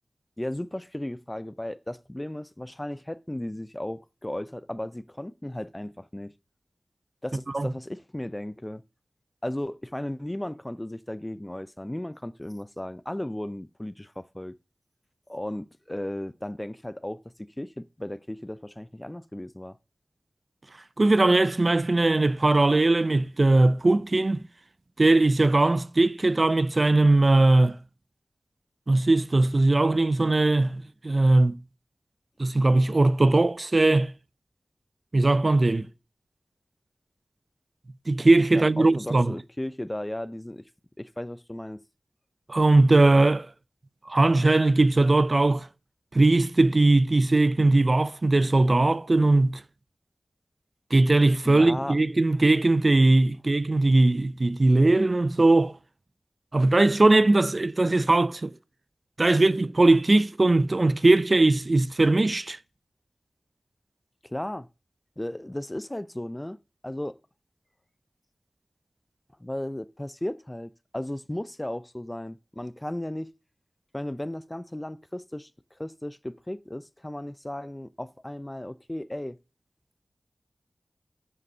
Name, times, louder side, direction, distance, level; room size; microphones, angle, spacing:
voice 1, 0.4-6.3 7.2-8.8 9.4-14.6 15.3-19.8 38.5-40.6 41.0-41.8 51.4-52.0 64.2-64.7 65.2-66.6 66.8-67.2 69.4-73.3 73.9-75.5 75.8-79.4, left 1 dB, 20° left, 0.5 m, -35 dB
voice 2, 21.0-24.4 25.0-27.8 28.9-31.6 32.4-34.1 35.1-35.9 38.1-39.3 42.5-43.5 44.1-45.7 46.1-49.6 50.9-55.8 56.5-58.5 59.2-62.6, right 2 dB, 50° right, 0.5 m, -20 dB
9.7 x 5.1 x 6.5 m
cardioid pair, 45°, 0 cm